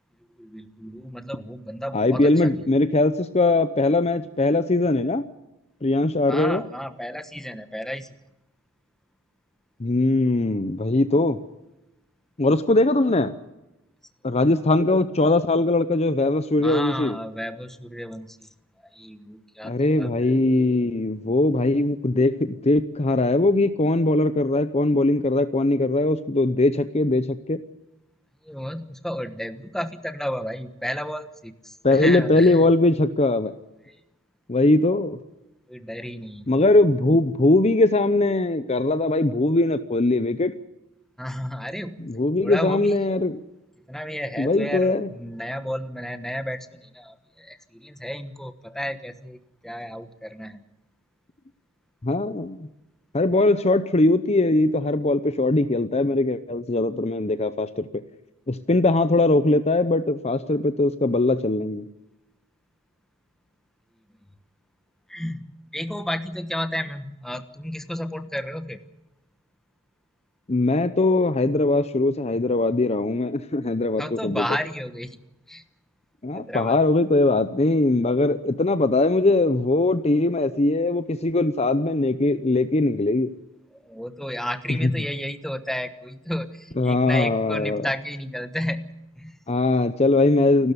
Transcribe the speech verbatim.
बिल्कुल बिल्कुल, वो मतलब वो बंदा बहुत आईपीएल में अच्छा खेल। मेरे ख्याल से उसका पहला मैच, पहला सीजन है ना, प्रियांश आर्य हाँ वो। हाँ, पहला सीजन है, पहला ही सीजन। हम्म, वही तो। और उसको देखा तुमने, राजस्थान का वो चौदह साल का लड़का जो वैभव सूर्यवंशी। हाँ, वैभव सूर्यवंशी, भाई वो क्या अरे तगड़ा भाई, बॉलर। वो भाई वो देख देख कहाँ रहा है वो कि कौन बॉलर कर रहा है, कौन बॉलिंग कर रहा है, कौन नहीं कर रहा है, उसको तो दे छक्के, दे छक्के। ये बहुत उसका डेब्यू काफी तगड़ा हुआ भाई, पहला बॉल सिक्स। पहले पहले बॉल पे छक्का। वही तो। कोई डर ही नहीं। मगर भू भूवी के सामने कर रहा था भाई, भूवी ने खोल ली विकेट। हाँ हाँ हाँ, अरे भूवी के थोड़ा वो भी सामने यार। कितना भी है, है तो वही तो यार यार। नया बॉल, नया नया बैट्समैन है ना, एक्सपीरियंस है, इनको पता है कैसे क्या आउट करना है। हाँ, हर बॉल शॉट थोड़ी होती है, ये तो हर बॉल पे शॉट ही खेलता है मेरे ख्याल से, ज्यादातर मैंने देखा फास्टर पे। स्पिन पे हाँ थोड़ा रोक लेता है, बट फास्टर पे तो उसका बल्ला चल नहीं है। देखो बाकी तो क्या होता है। मैं आ, तुम किसको सपोर्ट कर रहे हो फिर? मैं तो हैदराबाद, शुरू से हैदराबाद ही रहा हूँ मैं। हैदराबाद हम को तो बाहर सपोर्ट। ही हो गई हाँ, हैदराबाद। बाहर हो गई कोई बात नहीं, मगर इतना पता है मुझे, वो टीम ऐसी है, वो किसी को साथ में लेके लेके निकलेगी। वो तो आखिरी में तो यही यही तो होता है, कोई तो एक ना एक को हाँ। निपटा के ही निकलता है। हाँ चल भाई, मैं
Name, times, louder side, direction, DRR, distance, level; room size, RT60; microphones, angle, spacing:
voice 1, 0.4-2.7 6.3-8.1 16.6-18.4 18.9-20.3 28.4-32.6 33.9-34.0 35.7-36.5 41.2-42.0 42.4-43.0 43.9-50.6 65.1-65.5 65.7-68.8 74.0-75.2 75.5-75.6 76.3-76.8 83.8-89.4, equal, ahead, 10 dB, 1.2 m, -32 dB
voice 2, 1.9-5.3 5.8-6.6 9.8-11.4 12.4-13.3 14.2-17.2 19.6-27.6 31.8-33.5 34.5-35.2 36.5-40.5 42.0-43.4 44.4-45.1 52.0-52.6 53.1-57.8 58.5-61.8 70.5-74.5 76.2-83.3 84.8-84.9 86.8-87.9 89.5-90.7, left 2 dB, 30° left, 12 dB, 0.8 m, -21 dB
28.5 x 12.5 x 8.2 m, 0.95 s
head